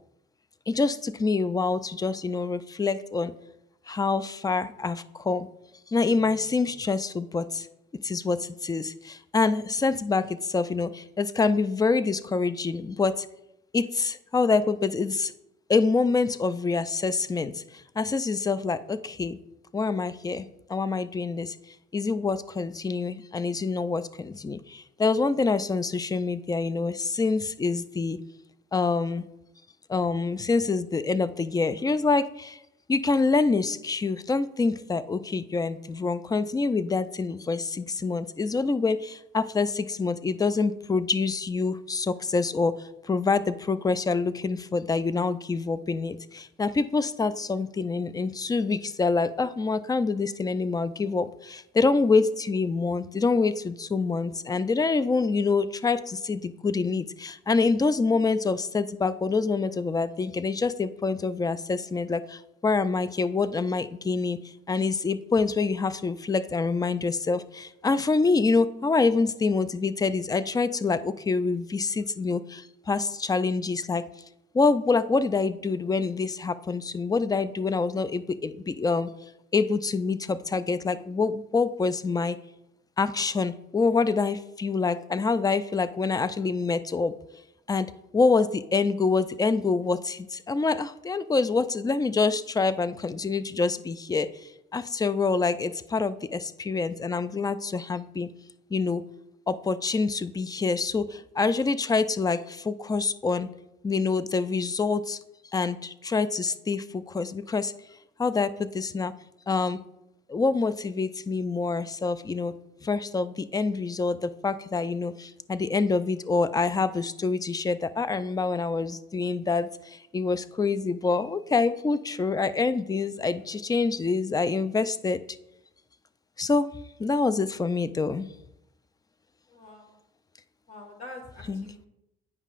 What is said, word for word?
It just took me a while to just, you know, reflect on how far I've come. Now, it might seem stressful, but it is what it is. And setback itself, you know, it can be very discouraging, but it's, how would I put it? It's a moment of reassessment. Assess yourself like, okay, why am I here? And why am I doing this? Is it worth continuing? And is it not worth continuing? There was one thing I saw on social media, you know, since is the um um since it's the end of the year. He was like, you can learn a skill. Don't think that okay, you're in the wrong. Continue with that thing for six months. It's only when after six months it doesn't produce you success or provide the progress you're looking for that you now give up in it. Now people start something in, in two weeks, they're like, oh no, I can't do this thing anymore, I'll give up. They don't wait till a month, they don't wait till two months, and they don't even, you know, try to see the good in it. And in those moments of setback or those moments of overthinking, it's just a point of reassessment, like where am I here? What am I gaining? And it's a point where you have to reflect and remind yourself. And for me, you know, how I even stay motivated is I try to like, okay, revisit, you know, past challenges, like what like what did I do when this happened to me? What did I do when I was not able be, um able to meet up target? Like what what was my action? Or what did I feel like? And how did I feel like when I actually met up? And what was the end goal? Was the end goal worth it? I'm like, oh, the end goal is worth it. Let me just strive and continue to just be here. After all, like it's part of the experience, and I'm glad to have been, you know, opportune to be here. So I usually try to like focus on, you know, the results and try to stay focused because how do I put this now? Um, what motivates me more self, you know, first off, the end result, the fact that, you know, at the end of it all, I have a story to share that I remember when I was doing that, it was crazy, but okay, I pulled through, I earned this, I ch- changed this, I invested. So that was it for me though. Wow, wow, that's actually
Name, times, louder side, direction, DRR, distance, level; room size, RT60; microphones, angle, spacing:
voice 1, 0.7-3.3 3.9-5.5 5.9-7.7 8.0-13.3 13.7-15.3 15.7-19.4 19.7-21.6 21.9-28.2 28.7-29.3 29.9-32.6 32.9-74.1 74.5-79.1 79.5-82.4 83.0-87.1 87.7-98.3 98.7-99.0 99.5-103.5 103.8-105.2 105.5-107.7 108.2-109.1 109.5-109.8 110.3-112.6 112.8-125.2 126.4-126.7 127.0-128.3 131.5-131.7, left 4 dB, 20° left, 14 dB, 0.3 m, -26 dB
voice 2, 129.5-129.9 130.7-131.9, left 2 dB, 35° left, 0 dB, 1.7 m, -45 dB
9.0 x 5.4 x 2.5 m, 0.85 s
cardioid pair, 90°, 20 cm